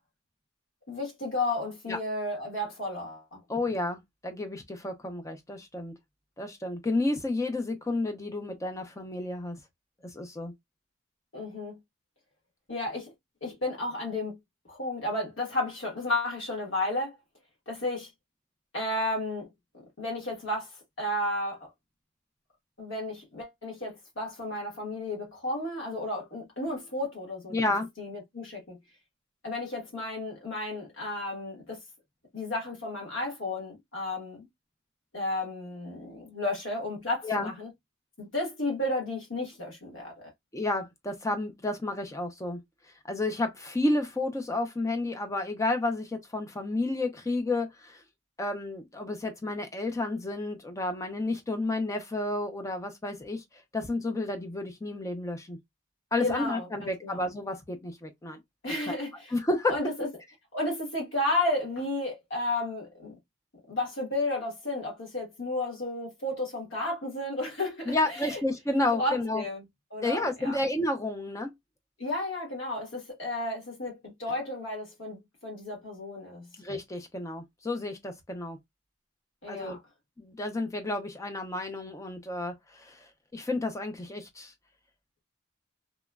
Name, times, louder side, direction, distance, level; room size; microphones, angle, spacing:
voice 1, 0.9-3.4 11.3-11.8 12.7-13.1 13.4-14.4 14.7-17.1 17.7-18.1 18.7-19.5 20.0-21.7 22.8-27.5 28.0-28.8 29.4-31.8 32.3-34.5 35.1-37.7 38.2-40.3 56.2-57.2 58.6-59.3 59.7-60.1 60.5-63.1 63.7-68.4 68.9-69.6 69.9-70.6 72.0-76.5 79.4-79.8, left 1 dB, 60° left, 1.3 m, -33 dB
voice 2, 3.5-5.9 6.4-9.6 10.1-10.5 27.5-27.9 37.2-37.5 40.5-42.6 43.1-48.0 48.4-53.4 53.7-55.6 56.1-58.4 58.9-59.0 59.3-59.8 67.9-69.4 70.0-71.5 76.6-78.6 79.5-79.8 80.2-83.1 83.3-84.5, left 2 dB, 15° left, 0.4 m, -31 dB
2.9 x 2.1 x 2.2 m
head